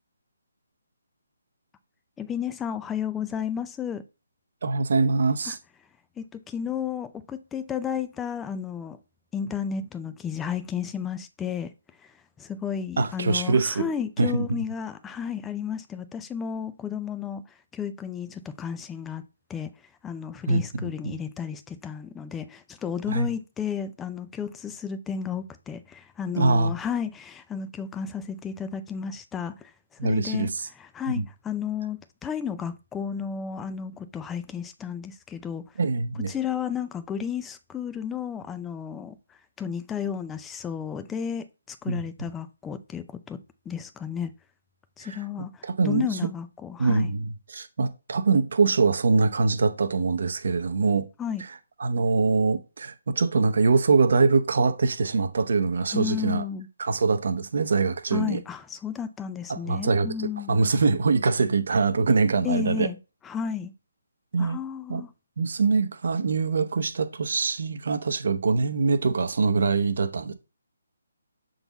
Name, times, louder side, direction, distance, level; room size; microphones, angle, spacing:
voice 1, 2.2-4.0 5.5-5.6 6.2-9.0 9.3-11.7 12.0-17.4 17.7-19.2 19.5-19.7 20.0-29.7 30.0-30.5 30.8-35.6 36.3-43.4 43.7-44.3 45.0-47.1 51.2-51.4 55.9-56.7 58.1-60.6 62.4-63.0 63.2-63.7 64.4-65.1, left 8 dB, 10° left, 0.4 m, -32 dB
voice 2, 4.6-5.6 13.0-13.9 14.2-14.6 20.5-21.2 23.1-23.3 26.4-26.7 30.0-30.6 31.2-31.3 35.8-36.3 41.9-42.0 45.0-45.2 45.6-46.1 46.8-51.1 51.8-56.4 56.8-58.4 59.5-62.9 64.3-64.6 64.9-65.0 65.4-70.3, right 4 dB, 60° right, 0.8 m, -23 dB
6.9 x 3.9 x 4.0 m
hypercardioid pair, 155°, 0 cm